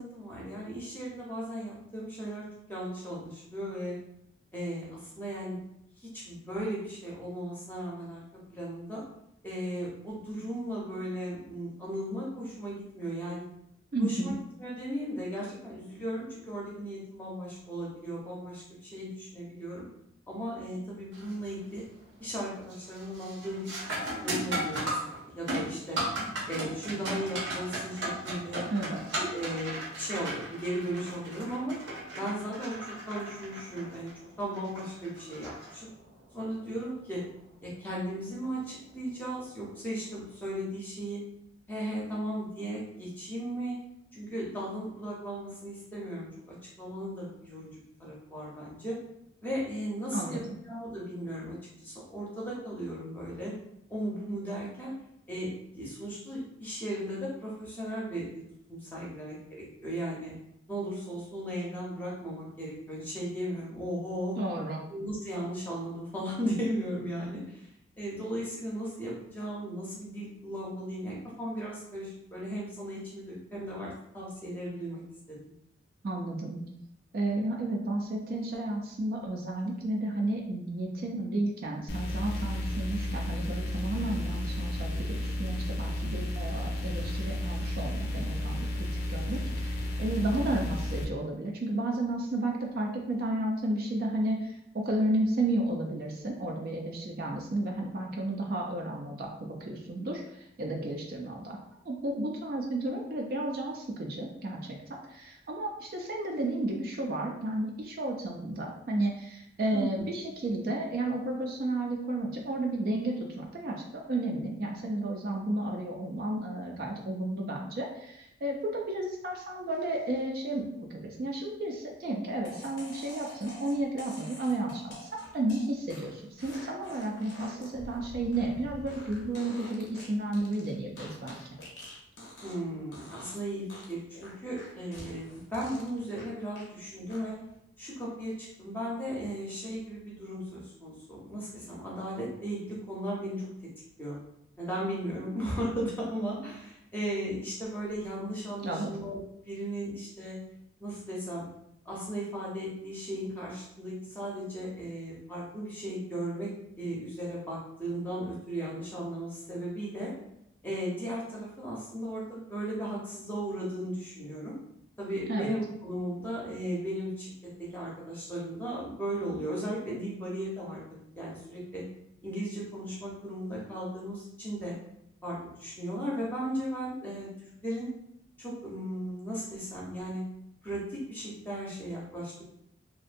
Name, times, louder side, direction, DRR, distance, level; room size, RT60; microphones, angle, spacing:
voice 1, 0.0-2.4 2.7-4.0 4.5-5.6 6.0-8.2 8.5-9.0 9.4-13.4 14.0-14.3 14.6-19.9 20.3-21.8 22.2-23.9 24.2-26.0 26.5-28.6 29.1-31.8 32.2-34.1 34.4-35.9 36.3-37.2 37.6-41.2 41.7-43.8 44.1-49.0 49.4-50.4 50.7-53.5 53.9-54.9 55.3-58.3 58.7-60.3 60.7-64.4 64.9-67.7 68.0-75.0 75.3-75.5 90.2-90.4 109.7-110.0 132.4-137.4 137.8-138.3 138.6-143.5 144.0-144.2 144.6-149.2 149.4-150.4 150.8-151.5 151.9-156.5 156.8-160.1 160.6-164.6 165.0-167.3 167.6-171.8 172.2-174.8 175.2-177.3 177.6-177.9 178.4-180.2 180.6-182.4, equal, 10° left, -5 dB, 0.6 m, -36 dB
voice 2, 13.9-14.4 28.7-29.0 50.1-50.6 64.4-64.8 76.0-76.6 77.1-99.3 99.7-100.2 100.6-101.6 101.9-125.1 125.3-131.4 148.6-148.9 165.3-165.5, right 1 dB, 50° right, 1 dB, 0.3 m, -32 dB
Metal barrel rolling, 21.1-21.5 21.9-22.4 22.7-36.2 38.7-38.8 39.6-39.9, right 1 dB, 90° right, 0.7 m, -37 dB
sound 1, 81.9-91.1, left 1 dB, 55° left, 0.3 m, -33 dB
sound 2, 122.4-132.7 132.9-133.4 133.7-136.7 137.1-137.5, left 1 dB, 85° left, 0.7 m, -47 dB
2.5 x 2.1 x 2.5 m, 0.78 s
head